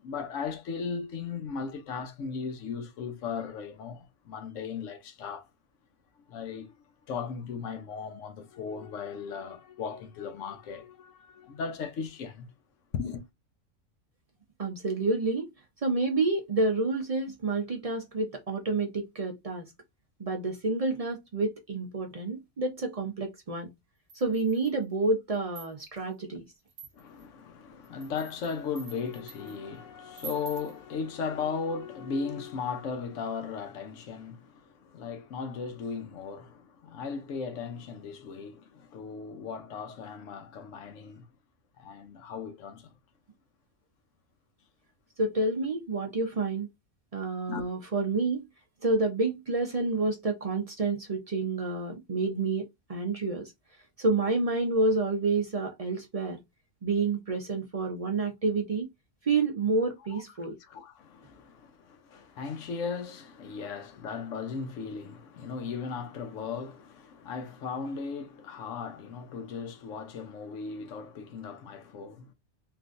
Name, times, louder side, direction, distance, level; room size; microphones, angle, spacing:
voice 1, 0.0-5.5 6.3-6.7 7.1-12.5 12.9-13.2 26.3-26.4 26.9-41.3 41.8-42.9 47.5-47.7 60.1-60.2 60.6-72.3, left 5 dB, 75° left, 1.0 m, -37 dB
voice 2, 14.6-15.5 15.8-19.7 20.2-23.7 24.1-26.5 45.2-46.7 47.1-48.4 48.8-52.6 52.9-53.5 54.0-56.4 56.8-58.9 59.2-60.6, right 3 dB, 50° right, 0.4 m, -29 dB
sound 1, 24.1-24.8 25.3-26.0 26.7-27.2 27.8-29.6 30.1-30.8, right 5 dB, 85° right, 1.3 m, -47 dB
3.6 x 2.5 x 2.5 m
omnidirectional pair, 1.4 m